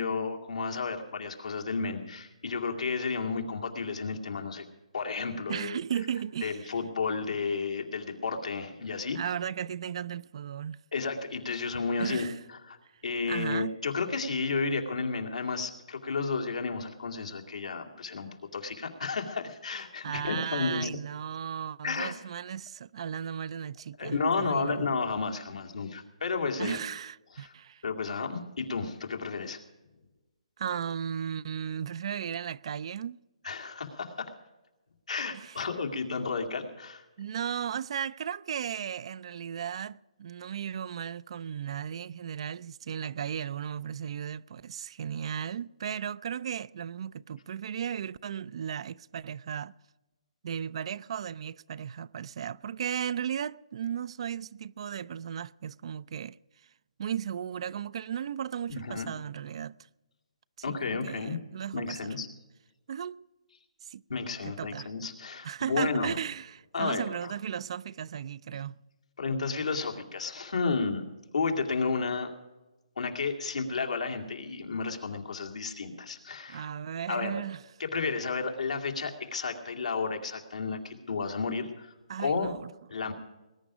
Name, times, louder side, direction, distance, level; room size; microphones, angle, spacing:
voice 1, 0.0-4.6 4.9-5.8 6.4-9.2 10.9-12.3 12.7-12.8 13.0-20.9 21.8-22.1 24.0-26.8 27.4-27.5 27.8-29.6 33.4-34.3 35.1-37.0 58.7-59.1 60.6-61.4 61.7-62.3 64.1-66.1 66.7-67.0 69.2-71.0 71.3-72.3 73.0-76.7 77.1-77.3 77.8-81.9 82.2-82.6 82.9-83.1, left 4 dB, 85° left, 2.3 m, -32 dB
voice 2, 5.5-6.7 9.1-10.8 12.0-12.4 13.3-13.7 20.0-24.9 26.6-27.8 30.6-33.2 35.3-35.7 37.2-49.7 50.4-56.4 57.0-59.8 60.7-62.2 62.9-63.2 63.8-64.0 64.4-64.9 65.4-68.8 76.5-77.6 82.1-82.7, right 8 dB, 50° right, 0.4 m, -35 dB
20.0 x 10.0 x 4.9 m
hypercardioid pair, 155°, 4 cm